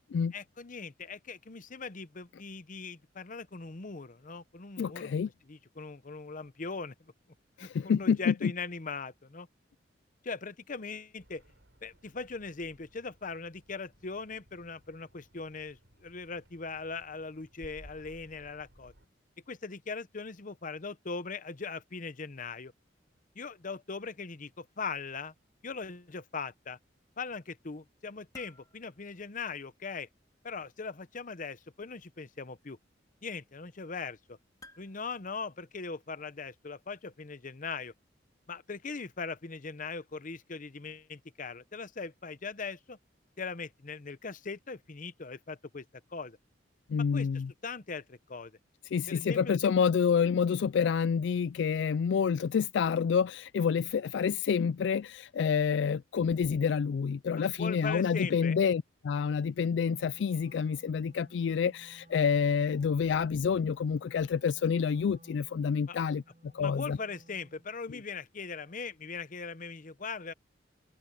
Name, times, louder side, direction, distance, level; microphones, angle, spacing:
voice 1, 0.3-6.9 7.6-9.5 10.2-11.4 11.8-18.9 19.5-22.7 23.3-25.3 25.6-26.8 27.2-30.1 30.4-32.8 33.2-34.4 34.8-37.9 38.5-43.0 43.4-45.8 46.1-46.4 47.0-48.6 49.1-49.5 57.4-58.6 65.9-66.0 66.6-70.3, left 4 dB, 45° left, 0.8 m, -40 dB
voice 2, 4.8-5.3 7.6-8.5 46.9-47.5 48.9-66.2 66.5-67.0, left 6 dB, 70° left, 0.3 m, -28 dB
sound 1, 11.2-19.1, equal, 80° right, 5.6 m, -59 dB
sound 2, 24.0-37.2, left 2 dB, 20° left, 3.8 m, -65 dB
Wind instrument woodwind instrument, 59.7-67.7, right 1 dB, 35° right, 1.5 m, -58 dB
head